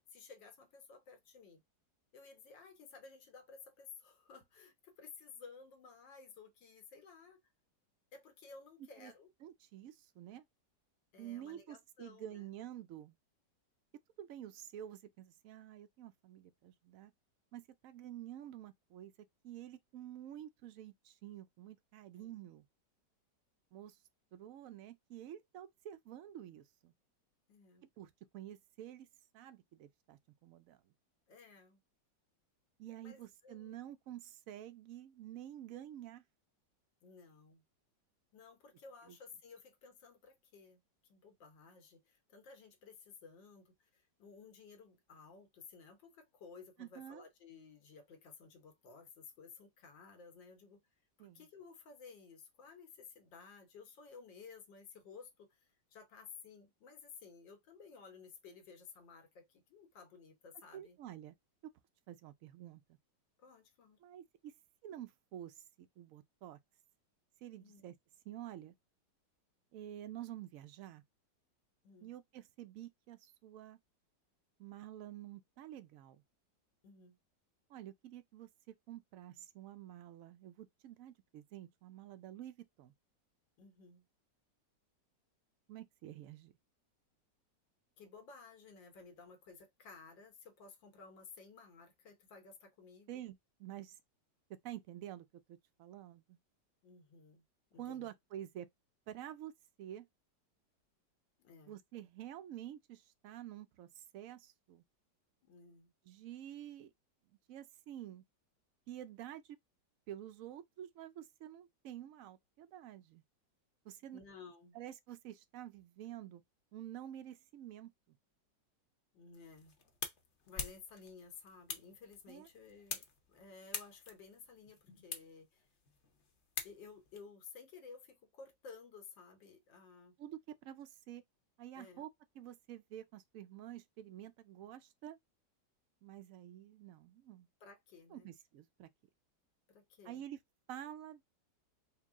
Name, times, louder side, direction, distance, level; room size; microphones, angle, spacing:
voice 1, 0.1-1.6 2.1-7.4 8.1-9.3 11.1-12.5 22.2-22.4 27.5-27.9 31.3-31.8 33.0-33.8 37.0-37.6 38.3-40.8 41.1-50.8 51.2-61.0 63.4-64.0 67.6-67.8 71.8-72.2 76.8-77.2 83.6-84.0 88.0-93.1 96.8-97.5 97.7-98.1 101.4-101.8 105.4-105.9 114.1-114.8 119.1-119.7 120.5-125.7 126.6-130.2 131.7-132.1 137.6-138.3 139.7-140.3, left 5 dB, 85° left, 1.7 m, -55 dB
voice 2, 8.8-9.1 9.4-10.4 11.2-13.1 14.2-17.1 17.5-19.1 19.4-22.6 23.7-24.0 24.3-26.9 28.0-29.1 29.3-30.8 32.8-36.2 39.1-39.2 46.8-47.2 51.2-51.5 60.7-61.3 62.1-63.0 64.0-64.5 64.8-66.6 67.4-67.9 68.3-68.7 69.7-71.0 72.0-73.8 74.6-76.2 77.7-78.5 78.9-82.9 85.7-86.5 93.1-94.0 94.6-96.4 97.8-98.7 99.1-99.5 99.8-100.1 101.7-104.8 106.1-106.9 107.5-108.2 108.9-109.6 110.1-113.2 113.8-114.2 114.7-116.4 116.7-117.9 122.3-122.5 130.2-131.2 131.6-132.1 132.4-135.2 136.0-137.5 138.1-138.9 140.0-140.4 140.7-141.2, right 12 dB, 80° right, 0.7 m, -49 dB
sound 1, 119.4-127.2, left 5 dB, 50° left, 0.9 m, -47 dB
4.5 x 2.1 x 3.6 m
omnidirectional pair, 2.0 m